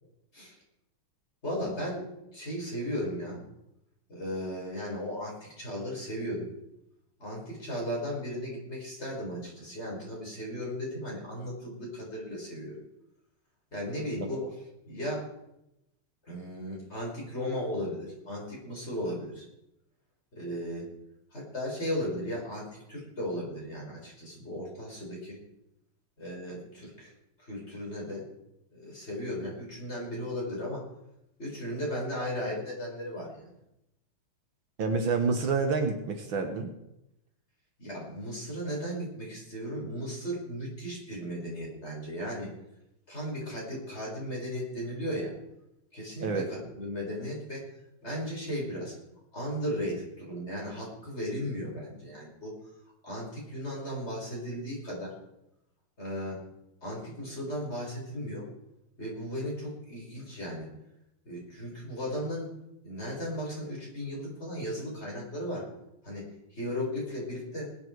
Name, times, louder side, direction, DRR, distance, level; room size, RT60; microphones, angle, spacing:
voice 1, 1.4-3.4 4.1-6.5 7.2-12.8 13.7-14.4 14.9-15.3 16.3-19.4 20.4-20.8 21.3-25.4 26.2-27.1 27.4-28.3 28.7-30.8 31.4-33.4 37.8-42.5 43.1-45.3 45.9-47.6 48.0-48.9 49.3-52.6 53.0-55.1 56.0-56.4 56.8-58.4 59.0-60.7 61.3-62.5 62.8-65.7 66.0-66.3 66.5-67.7, equal, 30° left, -4 dB, 5.4 m, -36 dB
voice 2, 34.8-36.7 46.2-46.5, right 4 dB, 65° right, 6 dB, 1.9 m, -28 dB
20.5 x 9.0 x 4.7 m, 0.87 s
omnidirectional pair, 2.4 m